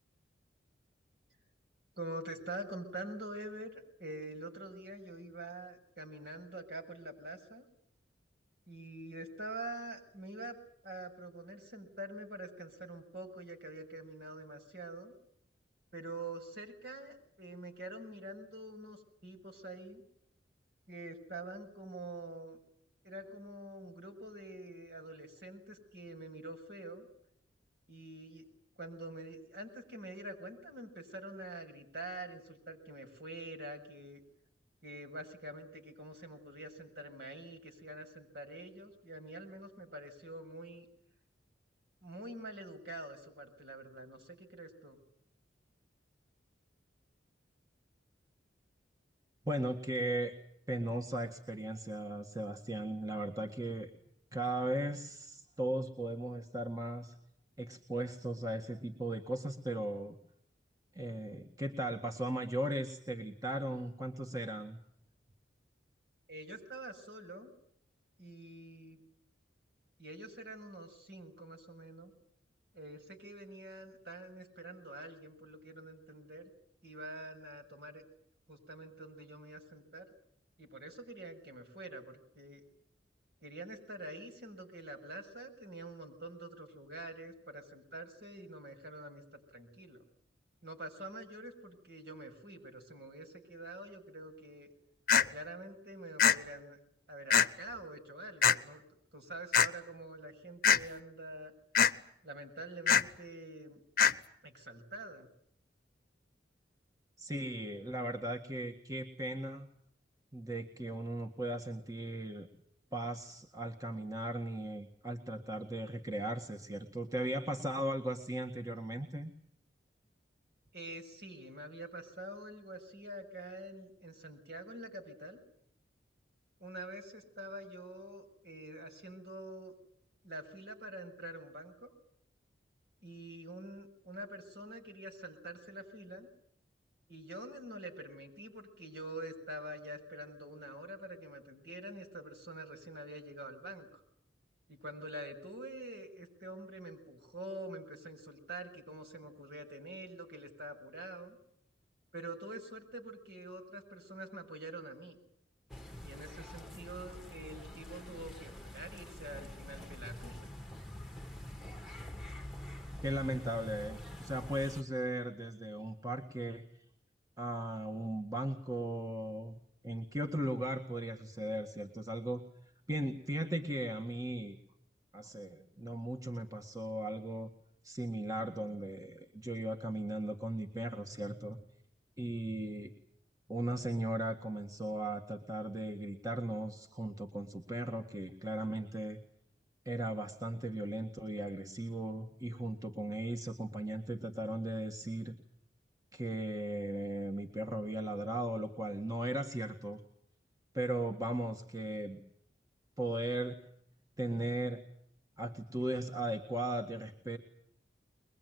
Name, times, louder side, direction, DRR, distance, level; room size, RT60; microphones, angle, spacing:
voice 1, 2.0-7.7 8.7-10.6 10.8-15.1 15.9-20.0 20.9-22.6 23.0-27.1 27.9-28.4 28.8-34.2 34.8-40.9 42.0-45.0 66.3-67.5 68.2-69.0 70.0-72.1 72.7-76.5 76.8-78.0 78.5-80.1 80.6-82.6 83.4-90.0 90.6-94.7 95.3-96.8 97.1-98.8 99.1-101.5 102.2-103.8 104.4-105.3 120.7-125.4 126.6-129.7 130.2-131.9 133.0-136.3 137.1-144.0 144.7-151.4 152.1-155.2 156.0-160.5, right 1 dB, 60° right, 4 dB, 7.1 m, -46 dB
voice 2, 49.4-50.3 50.7-53.9 54.3-57.1 57.6-60.2 61.0-64.8 107.2-109.7 110.3-112.5 112.9-119.3 163.0-166.6 167.4-172.4 172.9-174.6 175.1-177.5 177.8-181.6 182.2-182.9 183.5-189.2 189.9-195.4 196.1-200.0 200.7-202.2 203.0-203.6 204.2-204.8 205.4-207.4, right 1 dB, 20° right, 3 dB, 1.8 m, -37 dB
sound 1, 95.1-95.3 96.2-96.4 97.3-97.5 98.4-98.6 99.5-99.7 100.6-100.8 101.8-101.9 102.9-103.0 104.0-104.1, left 7 dB, 50° left, 1.0 m, -23 dB
sound 2, 155.7-164.8, left 1 dB, ahead, 1.8 m, -46 dB
22.5 x 22.5 x 9.4 m, 0.71 s
head